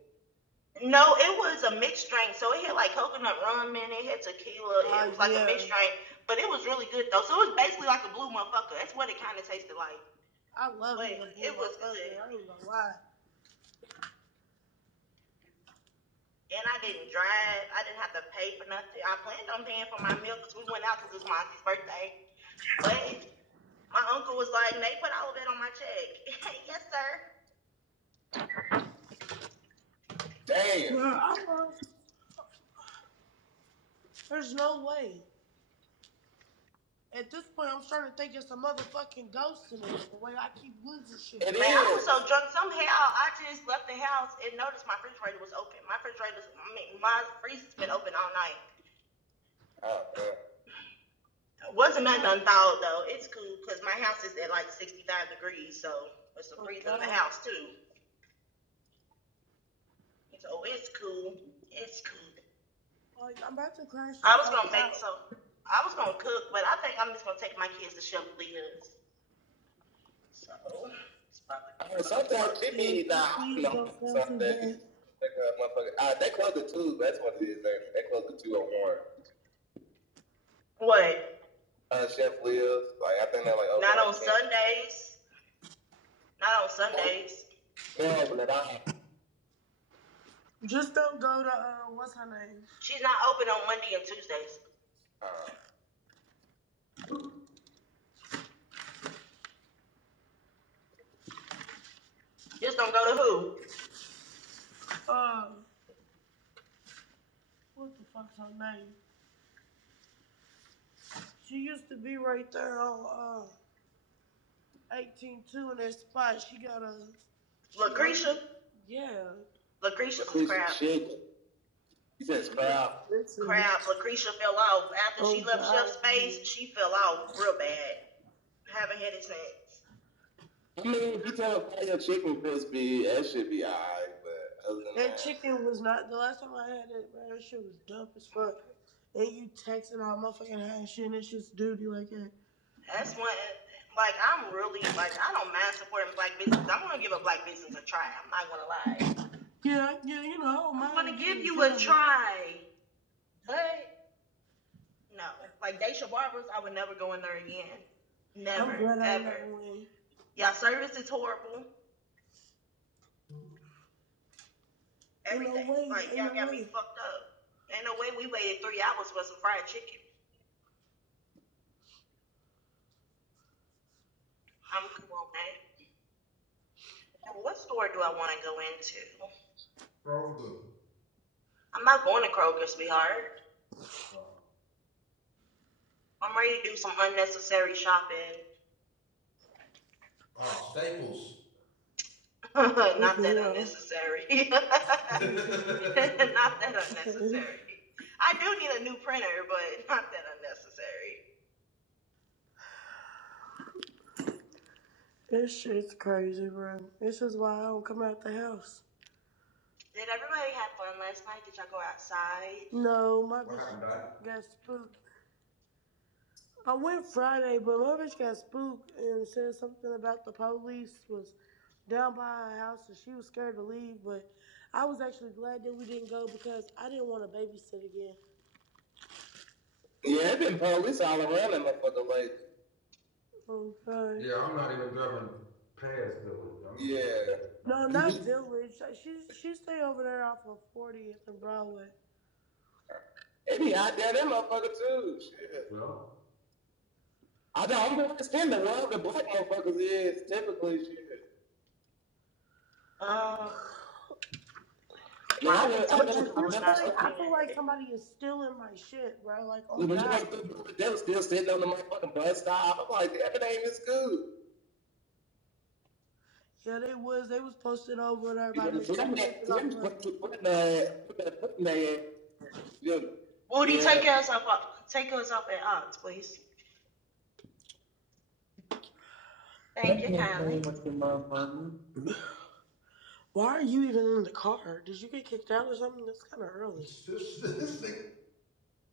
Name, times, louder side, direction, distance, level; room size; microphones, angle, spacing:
voice 1, 0.8-10.0 11.0-12.1 16.5-22.1 22.4-22.5 22.8-23.1 23.9-27.2 41.6-48.5 50.7-50.9 51.6-54.6 55.1-56.1 56.4-57.7 60.4-61.3 61.7-62.3 64.2-65.1 65.7-68.8 70.4-71.1 71.5-71.6 72.4-72.5 80.8-81.2 83.8-85.1 86.4-87.2 92.8-94.5 102.6-103.5 117.8-118.4 119.8-120.7 123.5-127.9 128.7-129.5 142.9-148.9 150.9-152.6 153.5-153.9 155.1-155.4 155.6-157.8 158.4-159.4 160.4-161.6 165.2-165.6 165.9-167.2 167.7-169.8 174.7-175.6 177.3-179.3 181.7-183.3 186.2-188.4 192.5-193.6 193.9-195.2 196.0-197.0 197.3-197.6 198.0-201.1 209.9-212.6 253.0-253.5 255.5-255.7 256.4-256.9 273.5-274.6 274.9-276.4 279.8-280.6, right 2 dB, 15° right, 1.1 m, -30 dB
voice 2, 4.8-5.7 10.5-13.0 13.9-14.1 20.0-20.2 21.2-21.3 22.6-23.0 23.6-23.7 26.4-26.5 28.3-28.9 29.2-29.5 30.1-30.4 30.9-31.9 32.4-32.5 32.8-33.0 34.2-35.2 37.1-41.4 47.8-48.0 50.1-50.3 52.1-52.3 56.6-57.2 63.2-65.0 72.7-74.8 83.4-83.5 87.8-88.2 90.0-92.8 95.4-95.6 97.0-97.1 98.2-99.3 101.3-102.0 102.4-102.7 103.8-105.6 106.9-107.0 107.8-108.9 111.0-113.5 114.9-117.2 117.7-118.2 118.9-119.4 122.5-122.7 123.1-123.9 125.2-126.4 127.3-127.5 129.9-130.0 130.4-130.5 131.2-131.4 134.9-138.6 139.1-142.3 143.0-143.2 144.8-145.2 146.5-146.7 148.8-151.9 158.5-159.9 165.3-166.7 174.6-175.0 176.8-177.0 179.8-179.9 183.7-184.2 189.5-189.7 190.4-190.6 193.0-193.7 195.2-195.8 196.8-197.5 198.0-198.1 202.6-204.4 205.3-208.8 212.7-213.6 214.2-214.9 216.6-221.3 221.9-224.2 224.5-228.2 229.1-229.4 233.3-234.3 237.7-241.9 253.0-253.1 253.5-254.6 254.9-255.6 255.9-260.2 266.7-269.9 270.5-270.6 272.4-272.7 278.7-279.6 282.0-282.6 283.0-286.9, right 6 dB, 85° right, 0.4 m, -34 dB
voice 3, 30.5-31.0 41.4-42.0 49.8-50.4 71.8-73.8 74.1-74.5 75.2-79.0 81.9-84.3 86.9-87.1 88.0-88.8 95.2-95.5 120.3-121.2 122.2-122.9 130.8-135.3 230.0-232.3 236.8-237.4 237.9-238.2 242.9-243.0 243.5-245.7 247.5-251.2 255.4-256.2 256.5-256.6 259.8-264.2 268.5-269.7 270.0-270.9 271.2-272.1 272.8-273.1 273.6-274.0 279.8-281.8, right 2 dB, 30° right, 0.9 m, -30 dB
voice 4, 180.0-180.5 184.1-184.3 190.3-191.3 195.1-196.7 197.3-197.5 213.5-214.0 234.2-235.3 235.8-237.7 245.7-245.9 286.7-287.9, left 1 dB, 85° left, 6.4 m, -37 dB
25.5 x 9.4 x 3.3 m
head